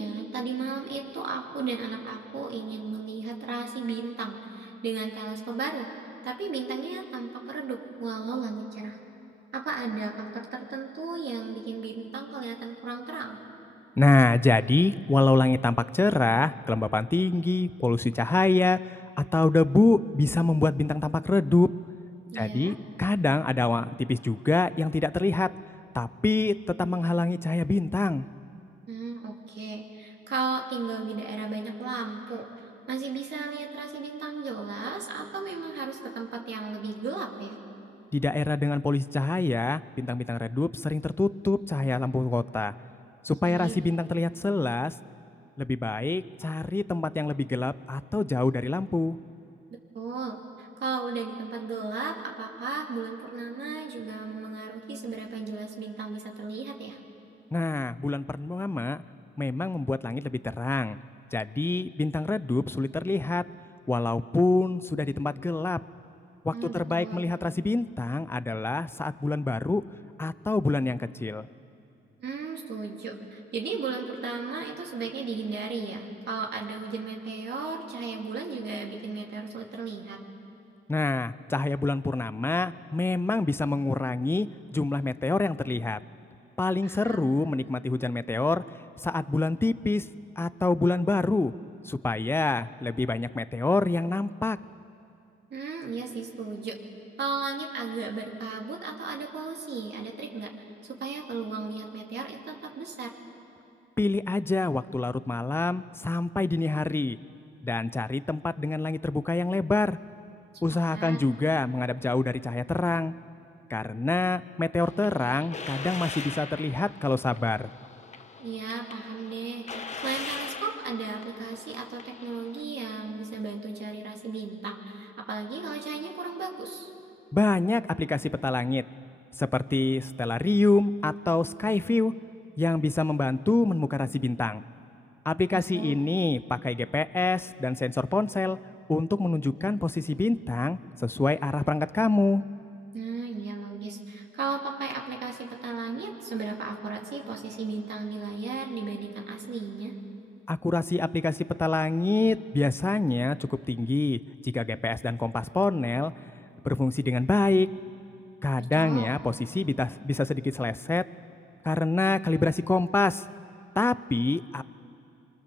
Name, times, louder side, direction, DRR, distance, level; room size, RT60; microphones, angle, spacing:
voice 1, 0.0-9.0 9.5-13.4 22.3-22.8 28.9-37.6 43.4-43.8 49.9-57.0 66.5-67.2 72.2-80.2 86.8-87.3 95.5-96.7 97.2-100.5 100.8-103.1 110.7-111.2 118.4-126.9 135.5-135.9 142.9-149.9 158.7-159.1, right 4 dB, 55° right, 1 dB, 2.9 m, -35 dB
voice 2, 14.0-21.7 22.3-25.5 25.9-28.3 38.1-42.7 43.2-44.9 45.6-49.2 57.5-59.0 59.4-61.0 61.3-63.4 63.9-65.8 66.4-69.8 70.2-71.5 80.9-86.0 86.6-88.6 89.0-90.1 90.4-91.5 91.8-94.6 104.0-107.2 107.6-110.0 110.6-113.1 113.7-117.7 127.3-128.8 129.4-132.1 132.6-134.6 135.3-138.6 138.9-142.4 150.5-156.1 156.6-157.7 158.4-161.0 161.6-163.2 163.8-164.6, left 2 dB, 10° left, 15 dB, 0.6 m, -26 dB
sound 1, 114.8-122.6, left 4 dB, 35° left, 1.2 m, -41 dB
24.5 x 24.5 x 7.1 m, 2.6 s
cardioid pair, 90°, 20 cm